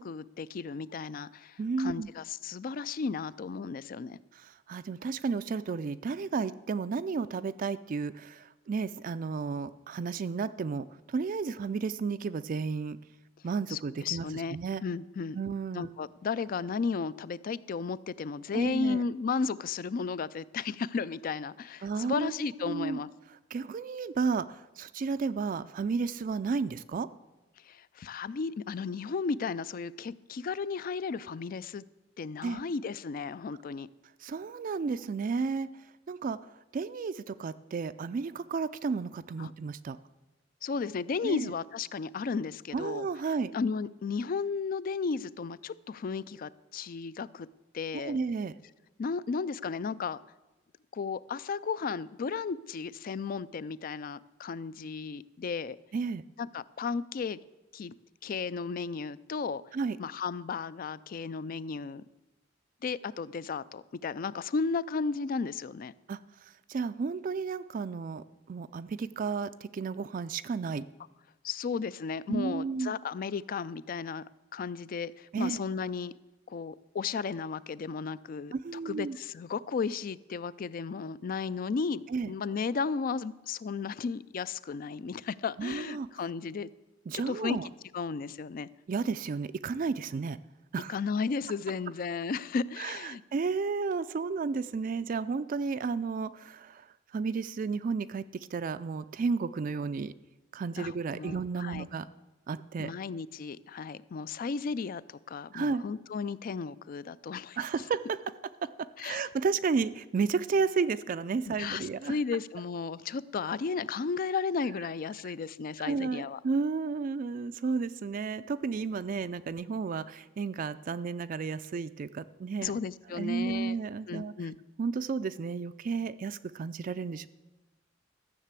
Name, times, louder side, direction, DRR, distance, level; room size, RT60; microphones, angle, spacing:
voice 1, 0.0-4.2 13.7-14.6 14.8-15.4 15.7-23.1 27.6-31.8 32.2-33.9 39.4-39.5 40.6-43.1 43.5-47.5 47.7-48.2 49.0-50.2 50.9-55.8 56.4-57.4 57.7-57.9 58.2-59.6 60.0-62.0 62.8-65.9 71.4-74.2 74.5-76.1 76.5-78.5 78.9-86.7 87.1-87.6 87.9-88.7 90.9-93.2 100.8-101.9 102.8-107.6 109.0-109.3 111.5-116.4 122.6-123.8 124.1-124.6, left 5 dB, 45° left, 18 dB, 0.4 m, -34 dB
voice 2, 1.6-2.1 4.3-13.0 13.4-14.8 15.3-15.9 18.5-19.0 21.8-22.3 22.6-23.0 23.5-27.1 32.4-32.6 34.2-35.7 36.1-36.4 36.7-40.0 41.2-41.5 42.7-43.5 47.9-48.5 55.9-56.2 59.7-60.0 66.1-66.2 66.7-70.8 72.3-72.9 75.3-75.6 78.5-79.2 82.1-82.3 85.6-86.1 87.1-87.7 88.9-90.4 90.7-91.0 92.8-96.9 97.1-98.2 98.5-100.1 100.5-102.0 102.5-102.9 105.5-105.8 107.6-108.2 108.6-112.2 115.8-122.7 123.1-124.3 124.8-127.3, right 5 dB, 45° right, 12 dB, 0.3 m, -32 dB
13.5 x 6.7 x 8.2 m, 1.1 s
head